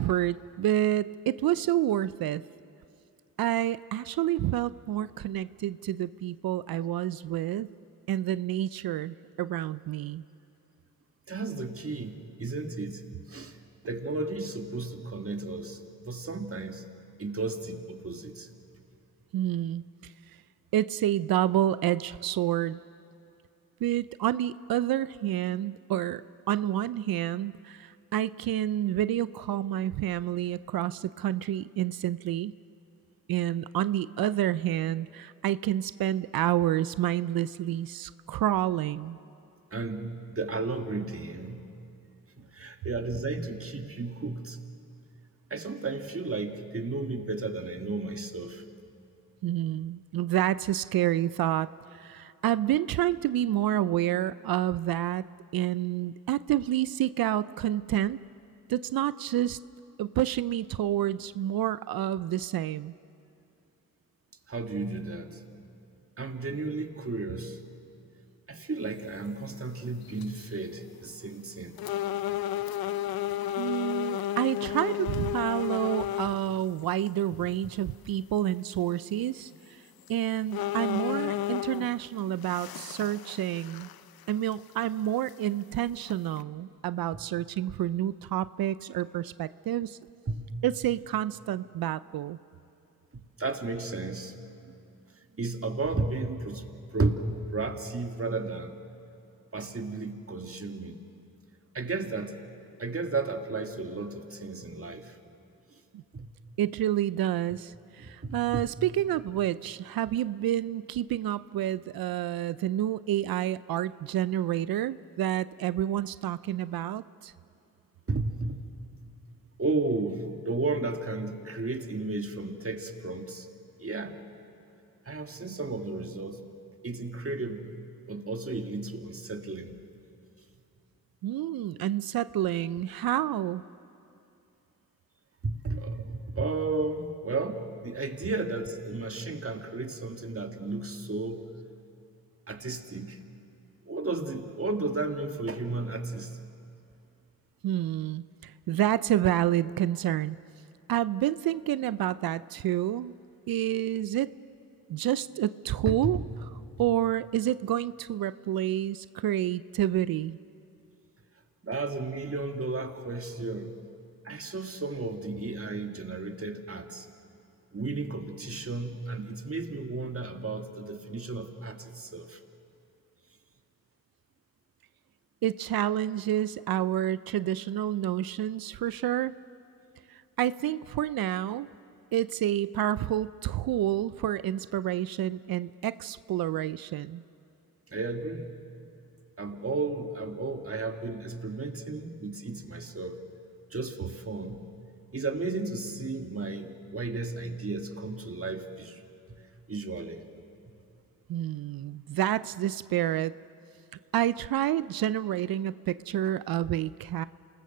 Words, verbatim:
effort, but it was so worth it. I actually felt more connected to the people I was with and the nature around me. That's the key, isn't it? Technology is supposed to connect us, but sometimes it does the opposite. It's a double edged sword. But on the other hand, or on one hand, I can video call my family across the country instantly. And on the other hand, I can spend hours mindlessly scrolling. And the algorithm, they are designed to keep you hooked. I sometimes feel like they know me better than I know myself. That's a scary thought. I've been trying to be more aware of that and actively seek out content that's not just pushing me towards more of the same. How do you do that? I'm genuinely curious. I feel like I am constantly being fed the same thing. I try to follow a wider range of people and sources, and I'm more international about searching. I mean, I'm more intentional about searching for new topics or perspectives. It's a constant battle. That makes sense. It's about being pro- pro- proactive rather than passively consuming. I guess that I guess that applies to a lot of things in life. It really does. Uh, speaking of which, have you been keeping up with uh, the new A I art generator that everyone's talking about? Oh, the one that can create image from text prompts. Yeah, I have seen some of the results. It's incredible, but also a little unsettling. Hmm, unsettling. How? Oh, well, the idea that the machine can create something that looks so artistic. What does the what does that mean for a human artist? Hmm, that's a valid concern. I've been thinking about that too. Is it just a tool or is it going to replace creativity? That's a million dollar question. I saw some of the A I generated art winning competition, and it makes me wonder about the definition of art itself. It challenges our traditional notions for sure. I think for now, it's a powerful tool for inspiration and exploration. I agree. I'm all, I'm all, I have been experimenting with it myself, just for fun. It's amazing to see my widest ideas come to life visu- visually. That's the spirit. I tried generating a picture of a cat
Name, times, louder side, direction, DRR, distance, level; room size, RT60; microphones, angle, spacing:
voice 1, 0.0-2.4 3.4-7.7 8.1-10.2 19.3-20.1 20.7-22.8 23.8-26.2 26.5-32.5 33.3-39.2 49.4-55.2 55.5-58.2 58.7-59.6 60.0-62.9 73.6-79.8 80.1-83.9 84.3-90.0 90.6-92.4 105.9-106.0 106.6-117.3 131.2-133.6 147.6-150.4 150.9-153.1 153.5-154.3 154.9-156.2 156.8-160.4 175.4-179.3 180.1-181.7 182.1-187.2 201.3-203.3 204.1-207.2, right 12 dB, 80° right, 17 dB, 0.5 m, -29 dB
voice 2, 11.3-13.0 13.3-13.6 13.9-16.9 17.2-18.5 39.7-41.7 42.4-44.6 45.5-48.6 64.5-65.4 66.2-67.6 68.5-71.8 77.3-77.5 87.1-87.2 90.3-90.5 93.1-94.4 95.3-96.6 96.9-97.3 97.5-98.8 99.5-101.0 101.7-102.4 102.8-105.2 106.1-106.3 108.0-108.7 118.1-118.6 119.6-123.5 123.8-124.2 125.1-126.4 126.8-127.8 128.1-129.8 135.4-141.5 142.5-143.2 143.9-146.4 155.9-156.3 156.8-156.9 161.6-163.7 164.2-167.1 167.7-172.4 187.9-188.5 189.4-193.2 193.7-194.7 195.1-199.0 199.3-199.4 199.7-200.2, right 3 dB, 40° right, 5 dB, 1.9 m, -33 dB
sound 1, 69.4-69.5 70.0-70.4 71.1-71.2 71.8-76.4 77.1-77.2 79.5-79.6 80.1-80.2 80.5-82.0 82.4-84.2 84.5-84.6 85.3-85.4 86.1-86.4, left 12 dB, 80° left, 0.6 m, -32 dB
28.0 x 20.0 x 6.7 m, 2.7 s
cardioid pair, 55°, 35 cm